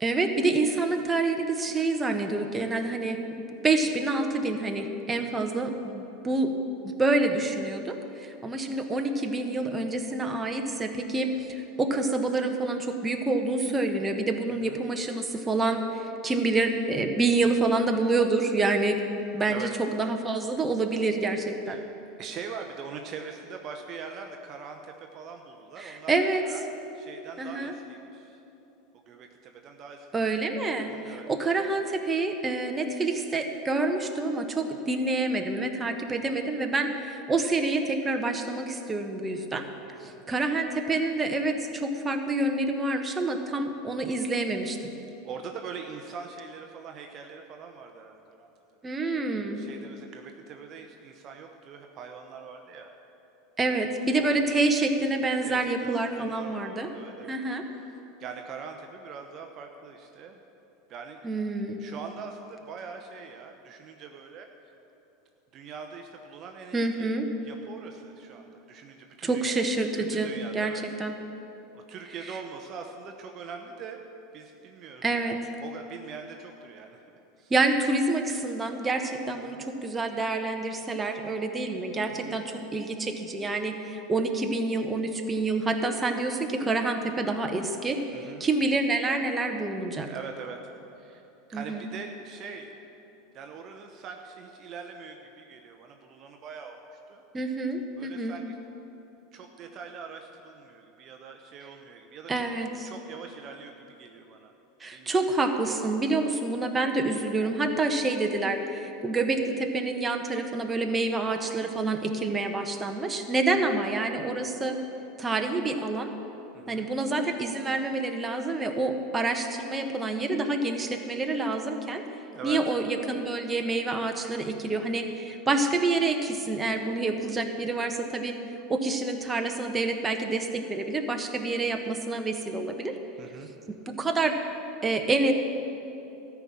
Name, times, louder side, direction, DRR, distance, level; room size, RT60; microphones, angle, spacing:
voice 1, 0.0-3.2 3.6-6.5 6.8-19.0 19.3-21.8 25.8-26.5 27.4-27.7 30.1-44.8 48.8-49.6 53.6-56.9 57.3-57.6 61.2-61.8 66.7-67.3 69.2-71.2 75.0-75.4 77.5-90.1 91.5-91.8 97.3-98.4 102.3-102.9 104.8-114.8 115.2-116.1 116.7-122.1 122.4-128.3 128.7-132.9 133.7-134.4 134.8-135.3, right 2 dB, 20° right, 4 dB, 1.2 m, -27 dB
voice 2, 5.1-5.4 14.5-14.8 19.5-19.8 21.6-21.9 22.2-26.1 26.5-26.6 26.9-28.4 29.1-30.3 30.8-31.3 36.2-36.4 40.1-40.2 45.2-48.5 48.8-48.9 49.5-52.9 54.1-54.4 55.4-57.4 57.6-57.9 58.2-60.4 60.9-61.2 61.8-64.5 65.5-67.2 67.4-69.6 70.0-70.8 71.7-74.0 74.3-77.0 77.4-77.5 79.4-79.6 82.2-82.4 88.1-88.4 90.0-90.6 91.0-91.2 91.5-92.7 93.3-96.8 97.1-97.2 98.0-98.6 99.3-102.5 102.8-104.5 104.9-105.2 116.5-116.9 122.3-122.6 133.2-133.5, right 6 dB, 45° right, 4 dB, 0.9 m, -42 dB
13.5 x 6.0 x 8.7 m, 2.9 s
hypercardioid pair, 85°, 0 cm